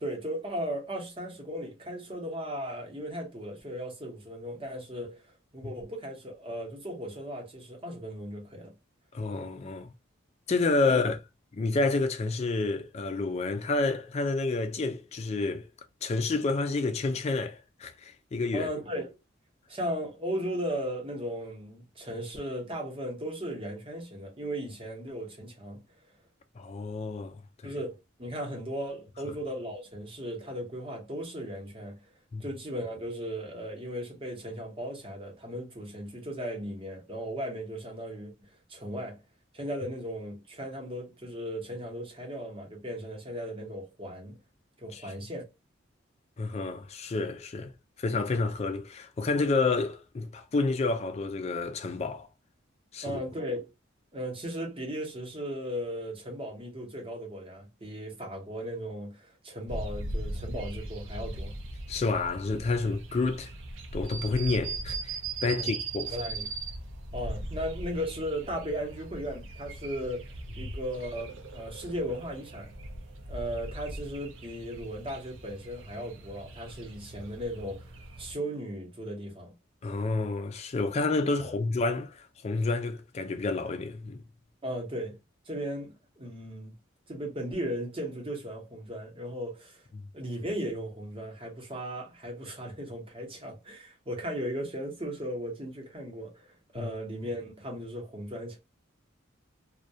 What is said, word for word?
对，就二二十三十公里，开车的话，因为太堵了，确实要四五十分钟。但是如果我不开车，呃，就坐火车的话，其实二十分钟就可以了。哦哦，这个你在这个城市呃鲁文，它的它的那个建就是城市规划是一个圈圈哎，一个圆。嗯，对，像欧洲的那种城市，大部分都是圆圈形的，因为以前都有城墙。哦，对，就是你看很多欧洲的老城市，它的规划都是圆圈，就基本上就是呃，因为是被城墙包起来的，他们主城区就在里面，然后外面就相当于城外。现在的那种圈，他们都就是城墙都拆掉了嘛，就变成了现在的那种环，就环线。嗯哼，是是，非常非常合理。我看这个布尼就有好多这个城堡，是不是？嗯，对，嗯，其实比利时是城堡密度最高的国家，比法国那种城堡就是城堡之国还要多。是吧？就是它什么 Groot，我都不会念 b a g i c 荷兰语。哦，那那个是大悲安居会院，它是一个呃世界文化遗产。呃，它其实比鲁文大学本身还要古老，它是以前的那种修女住的地方。哦，是我看它那个都是红砖，红砖就感觉比较老一点。嗯，嗯，对，这边嗯，这边本地人建筑就喜欢红砖，然后里面也用红砖，还不刷还不刷那种白墙。我看有一个学生宿舍，我进去看过，呃，里面他们就是红砖墙。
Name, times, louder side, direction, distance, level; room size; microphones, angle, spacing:
voice 1, 0.0-8.7 10.8-11.0 18.5-19.1 19.7-25.8 27.6-32.0 32.4-39.2 39.5-44.4 44.8-45.5 53.0-53.7 54.1-61.6 65.4-65.8 66.1-66.5 67.1-72.7 73.3-79.6 81.4-81.5 84.6-85.2 85.5-86.8 87.1-89.8 90.1-98.6, equal, 25° right, 0.7 m, -36 dB
voice 2, 9.1-9.9 10.5-11.2 11.5-15.7 16.0-18.7 26.6-27.4 27.6-27.7 29.3-29.4 32.3-32.4 46.4-47.7 48.0-52.3 52.9-53.2 61.9-63.5 63.9-66.1 79.8-84.2 96.7-96.9, left 3 dB, 30° left, 0.3 m, -29 dB
sound 1, 59.7-78.3, right 2 dB, 70° right, 0.5 m, -39 dB
2.2 x 2.1 x 2.6 m
head